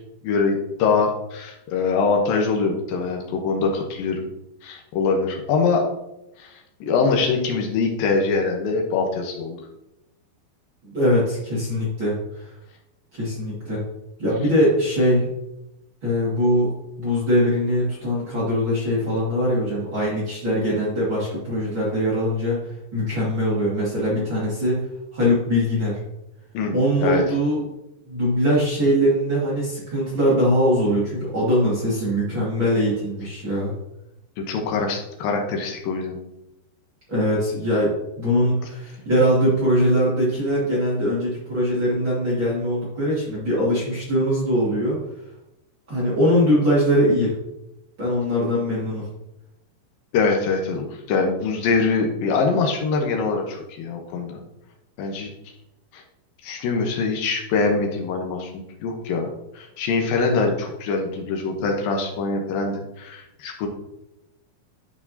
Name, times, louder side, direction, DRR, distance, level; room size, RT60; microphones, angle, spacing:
voice 1, 0.2-4.2 4.6-5.8 6.4-9.6 26.5-27.2 34.4-36.2 50.1-54.4 55.0-55.3 55.9-56.0 56.4-63.7, left 4 dB, 75° left, 2 dB, 2.2 m, -23 dB
voice 2, 10.8-12.5 13.1-13.8 14.2-15.3 16.0-16.7 17.0-24.8 25.1-26.0 26.7-27.6 28.1-33.7 37.1-45.0 45.9-47.3 48.0-49.0, equal, 45° right, -7 dB, 1.7 m, -22 dB
11.0 x 4.8 x 2.7 m, 0.89 s
omnidirectional pair, 5.1 m